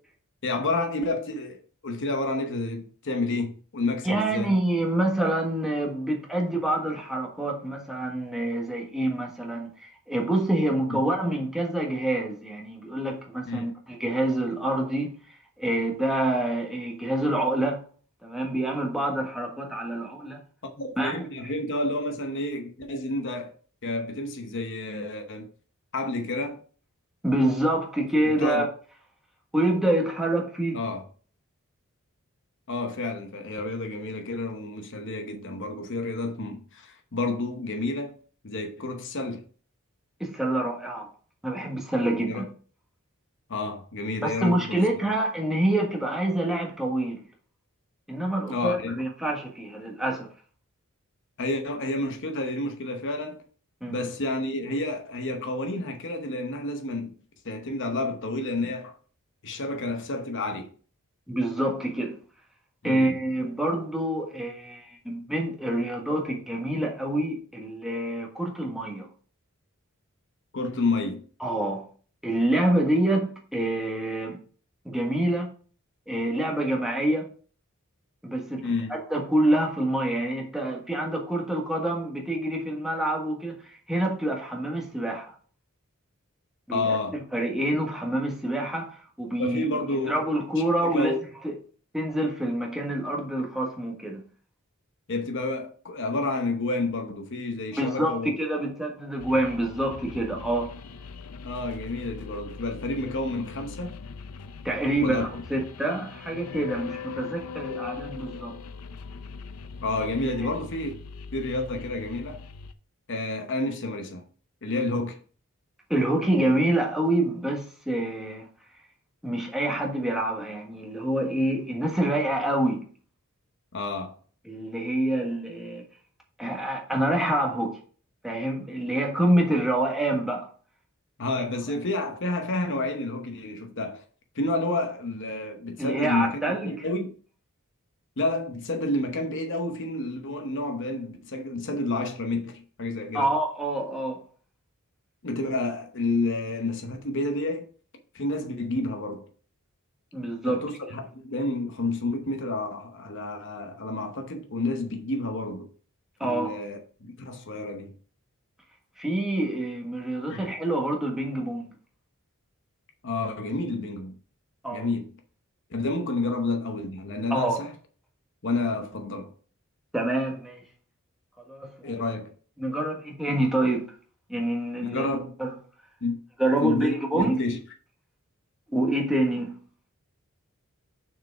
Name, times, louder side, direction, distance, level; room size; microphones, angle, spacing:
voice 1, 0.4-4.6 10.9-11.0 13.5-13.7 20.8-23.5 23.8-25.5 25.9-26.6 28.2-28.7 30.7-31.0 32.7-38.1 38.4-39.5 42.3-42.5 43.5-44.8 48.5-49.0 51.4-53.4 53.9-57.1 57.4-59.0 59.4-60.7 62.8-63.2 70.5-71.2 78.6-79.0 86.7-87.2 89.4-90.2 90.8-91.2 95.1-98.3 101.4-103.9 105.0-105.3 109.8-111.0 111.3-112.4 113.1-114.2 114.6-115.2 123.7-124.1 131.2-134.0 134.3-137.1 138.2-143.3 145.2-147.7 148.1-149.3 150.4-155.7 156.2-157.9 160.3-160.5 163.0-164.2 164.7-165.1 165.7-167.7 168.4-169.3 171.8-172.3 174.8-175.4 176.0-176.2 176.6-177.6, left 2 dB, 55° left, 1.0 m, -30 dB
voice 2, 4.0-15.1 15.6-17.8 18.2-20.4 21.0-21.2 27.2-28.7 29.5-30.8 40.2-41.1 41.4-42.5 44.2-47.2 48.1-50.3 53.8-54.1 61.3-62.2 62.8-69.1 71.4-71.9 72.2-74.4 74.8-75.5 76.1-77.3 78.2-85.3 86.7-91.1 91.4-91.5 91.9-94.2 97.7-100.7 104.6-108.5 110.2-110.4 115.9-118.5 119.2-122.9 124.5-125.8 126.4-127.8 128.2-130.5 135.8-136.9 143.1-144.2 150.1-150.7 156.2-156.5 159.0-161.7 164.6-164.9 167.3-167.6 169.9-170.6 171.5-172.0 172.6-173.9 174.3-175.1 175.4-175.5 176.4-177.4 178.7-179.6, right 1 dB, ahead, 1.4 m, -27 dB
sound 1, 99.2-112.7, left 5 dB, 90° left, 0.6 m, -40 dB
6.4 x 4.8 x 4.7 m
head